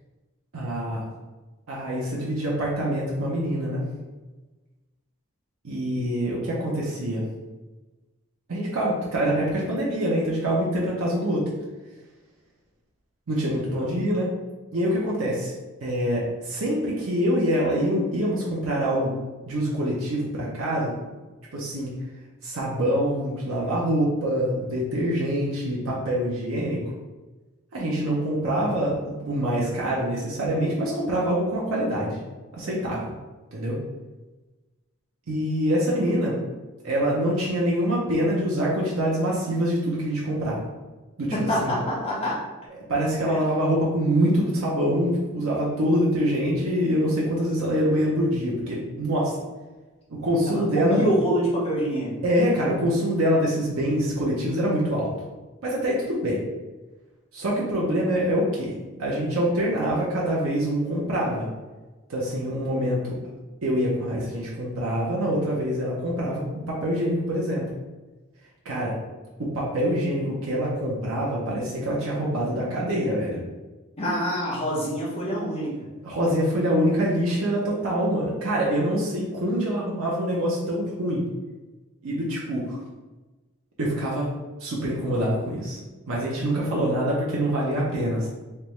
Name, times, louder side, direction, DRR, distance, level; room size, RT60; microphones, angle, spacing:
voice 1, 0.5-1.1 1.7-3.8 5.6-7.2 8.5-11.5 13.3-14.3 14.7-15.5 15.8-19.1 19.5-21.0 21.5-21.9 22.4-26.8 27.7-32.2 32.5-33.1 33.5-33.8 35.3-36.4 36.8-40.7 41.2-41.3 41.6-41.7 42.9-49.3 50.1-51.0 52.2-55.1 55.6-56.4 57.3-58.7 59.0-61.5 62.1-63.2 63.6-67.6 68.6-68.9 69.4-73.4 76.0-81.2 82.0-82.8 83.8-84.3 84.6-85.8 86.1-88.3, equal, 75° right, -5 dB, 0.7 m, -25 dB
voice 2, 41.3-42.4 43.3-43.4 50.5-52.2 74.0-75.7, equal, 30° left, -7 dB, 1.1 m, -25 dB
3.3 x 3.0 x 3.1 m, 1.2 s
head